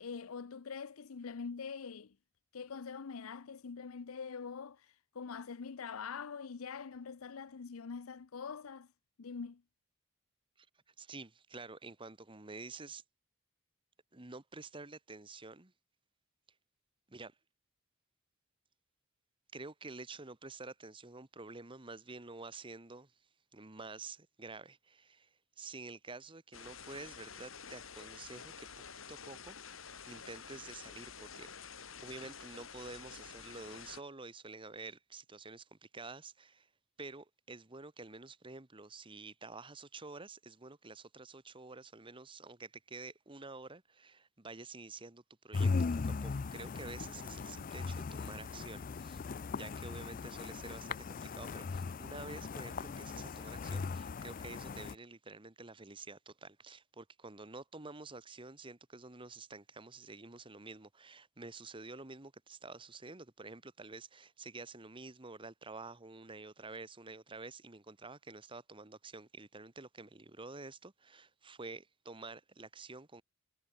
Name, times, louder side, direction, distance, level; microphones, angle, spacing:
voice 1, 0.0-2.2 2.5-8.9 9.2-9.6, left 5 dB, 85° left, 0.6 m, -44 dB
voice 2, 10.6-13.0 14.1-15.7 17.1-17.3 19.5-23.1 23.5-25.3 25.6-28.7 28.9-36.7 37.0-45.7 46.0-49.2 49.6-73.2, right 3 dB, 25° right, 1.3 m, -49 dB
sound 1, 26.5-34.0, left 6 dB, 70° left, 4.2 m, -50 dB
sound 2, 45.5-54.9, left 4 dB, 40° left, 0.4 m, -38 dB
head